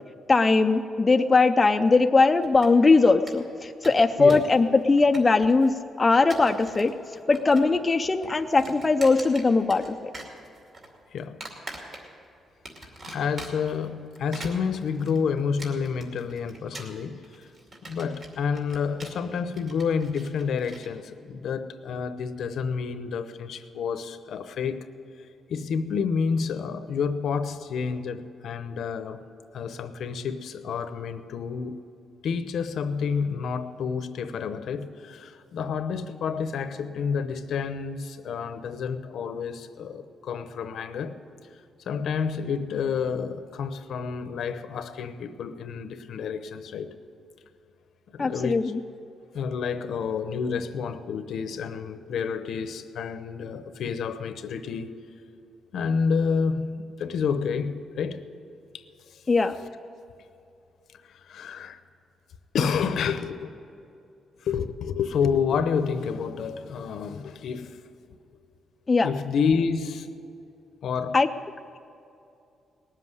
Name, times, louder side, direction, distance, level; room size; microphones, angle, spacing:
voice 1, 0.3-6.9 7.3-10.0 48.2-48.8 59.3-59.6 68.9-69.1 71.1-71.3, left 3 dB, 20° left, 0.5 m, -20 dB
sound 1, 2.4-3.0 3.3-3.4 3.6-4.6 4.8-5.7 6.1-6.9 7.2-7.8 8.0-9.9 10.1-10.9 11.4-12.3 12.6-13.8 14.2-20.9, right 2 dB, 40° right, 2.5 m, -42 dB
voice 2, 13.1-17.5 17.8-24.8 25.2-29.3 29.5-31.8 32.2-41.2 41.9-46.9 48.1-48.7 49.3-54.9 55.7-58.2 58.7-58.8 59.1-59.2 59.5-59.7 61.0-61.8 62.5-63.5 64.4-67.8 69.0-70.1 70.8-71.2, left 6 dB, 70° left, 0.8 m, -29 dB
19.0 x 7.7 x 9.7 m
cardioid pair, 140°, 0 cm